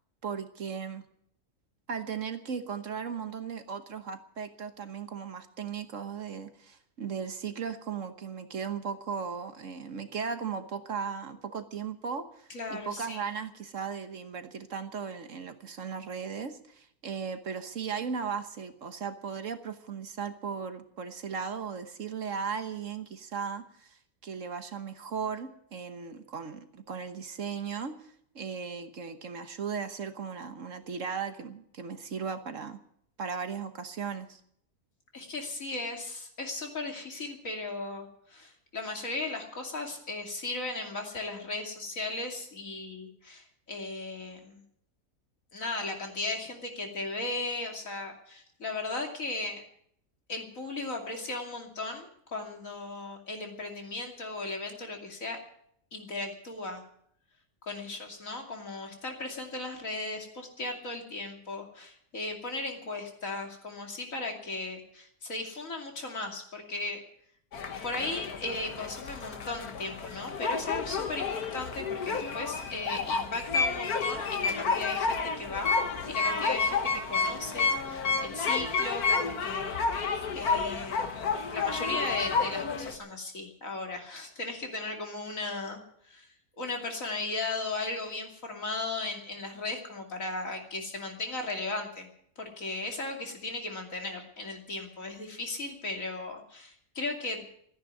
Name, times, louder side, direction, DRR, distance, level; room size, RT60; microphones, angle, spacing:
voice 1, 0.2-1.0 1.9-28.0 28.3-32.8 33.2-34.4, right 6 dB, 60° right, 9 dB, 1.5 m, -37 dB
voice 2, 12.5-13.2 35.1-44.6 45.5-49.6 50.3-55.4 55.9-56.8 57.7-67.0 67.8-75.7 76.1-80.0 80.3-92.1 92.4-97.5, left 2 dB, 65° left, 2 dB, 3.1 m, -36 dB
sound 1, 67.5-82.9, left 4 dB, 85° left, 1.9 m, -30 dB
15.0 x 10.0 x 9.5 m, 0.69 s
omnidirectional pair, 1.5 m